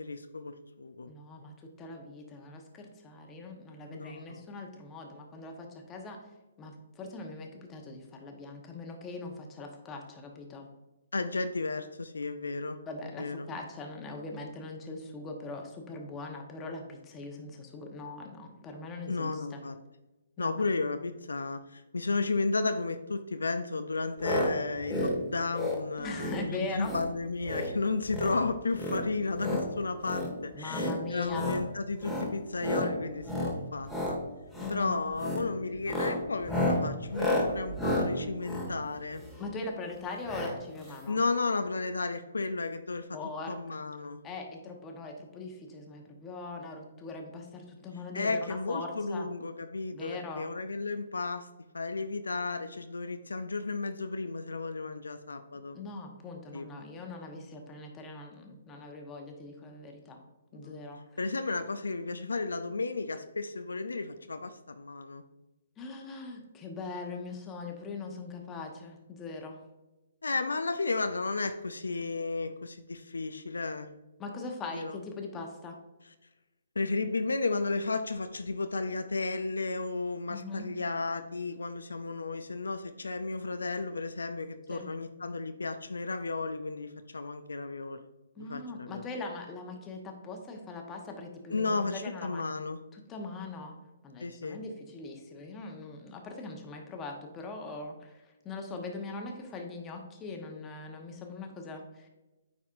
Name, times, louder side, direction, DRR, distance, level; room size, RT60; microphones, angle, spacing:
voice 1, 0.0-1.1 3.9-4.4 11.1-12.8 13.2-13.5 19.1-19.7 20.4-34.2 34.7-39.2 41.1-43.2 43.5-44.2 48.1-51.5 51.7-55.8 56.5-56.7 60.5-60.8 61.2-65.2 70.2-73.9 74.7-74.9 76.8-88.1 88.4-89.0 91.5-92.8 94.2-94.6, left 3 dB, 80° left, 9 dB, 0.4 m, -33 dB
voice 2, 1.1-6.3 6.6-10.7 12.9-19.6 20.4-20.7 26.0-26.9 30.5-31.6 34.6-35.1 39.4-41.2 43.1-43.6 44.2-49.3 49.9-50.5 55.7-60.2 60.5-61.0 65.8-69.6 74.2-75.8 80.3-80.7 84.7-84.8 88.3-92.4 92.9-93.8 94.0-102.1, left 3 dB, 20° left, 2 dB, 1.1 m, -41 dB
sound 1, 24.2-24.5 24.8-25.1 25.5-25.8 26.1-26.4 26.8-27.1 27.4-27.7 28.0-28.4 28.7-29.6 30.0-30.3 30.7-31.0 31.3-31.6 32.0-32.3 32.6-32.9 33.2-33.5 33.8-34.1 34.5-34.8 35.2-35.4 35.8-39.5 40.3-40.5 40.8-40.9 41.1-41.2, left 1 dB, ahead, 1.4 m, -31 dB
9.2 x 4.2 x 2.5 m, 1.1 s
figure-of-eight pair, 135°, 0 cm